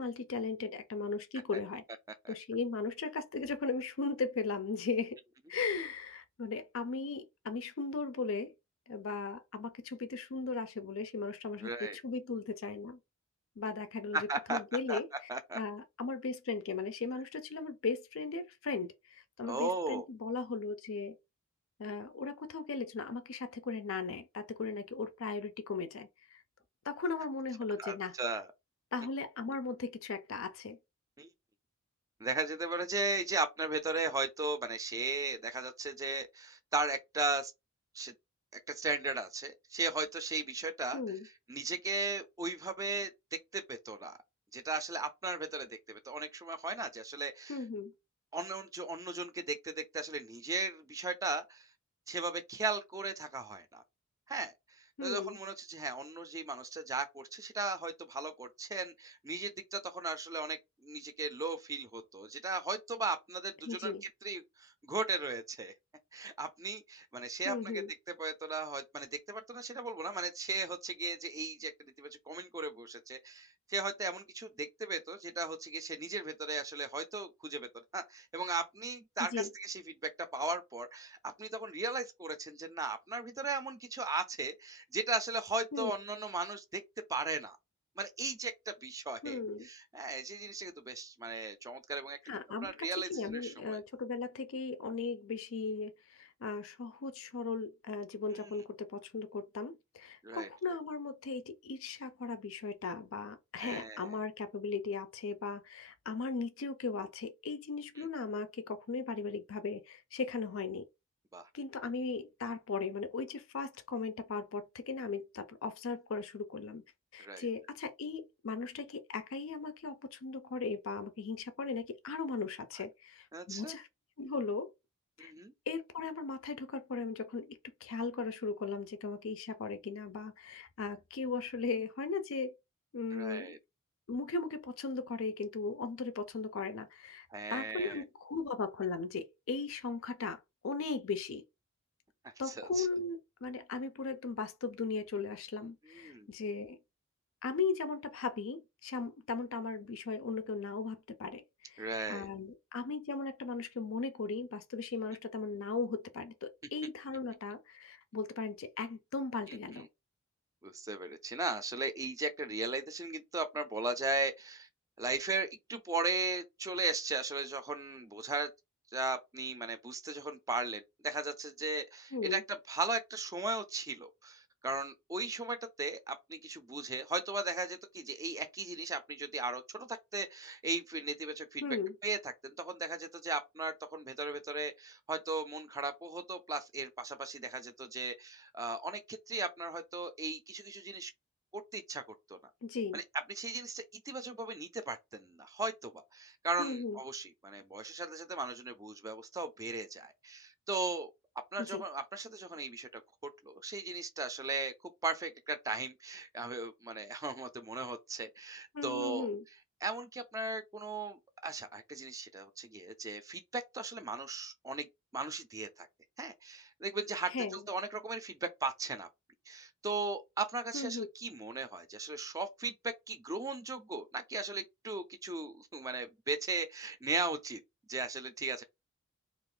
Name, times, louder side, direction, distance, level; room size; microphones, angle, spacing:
voice 1, 0.0-1.8 2.3-5.2 5.5-8.5 8.9-13.0 13.6-15.3 15.6-21.2 21.8-26.4 26.9-28.2 28.9-30.8 40.9-41.3 47.5-47.9 55.0-55.4 63.7-64.0 67.4-67.9 79.2-79.5 85.7-85.9 89.2-89.7 92.3-110.9 111.5-116.8 117.1-123.9 124.2-124.7 125.2-125.3 125.7-132.5 132.9-133.6 134.1-141.4 142.4-146.8 147.4-159.9 172.1-172.4 181.6-182.0 192.6-193.0 196.6-197.0 201.6-201.8 208.7-209.4 217.3-217.6 220.7-221.1, left 4 dB, 70° left, 0.5 m, -37 dB
voice 2, 11.6-12.0 14.1-14.6 14.9-15.0 15.3-15.6 19.4-20.0 27.8-28.5 31.2-31.3 32.2-37.5 37.9-38.1 38.7-41.0 41.5-44.2 44.5-47.6 48.3-51.7 52.1-53.8 54.3-63.9 64.2-65.7 66.1-67.8 68.2-71.7 72.0-86.8 87.1-87.6 88.0-92.2 92.6-93.8 98.4-98.5 100.2-100.5 103.6-104.1 108.0-108.1 111.3-111.5 117.2-117.4 123.3-123.8 125.2-125.5 133.1-133.6 137.3-138.0 142.2-142.9 145.9-146.3 151.8-152.3 159.5-159.8 160.6-164.7 165.0-168.5 168.9-181.6 182.0-182.2 182.4-191.1 191.5-192.0 192.3-192.4 192.9-193.0 193.3-201.1 201.5-204.7 205.0-209.3 209.8-215.9 216.2-219.1 219.5-227.6 227.9-228.6, right 3 dB, 15° right, 0.4 m, -37 dB
2.5 x 2.4 x 3.7 m
head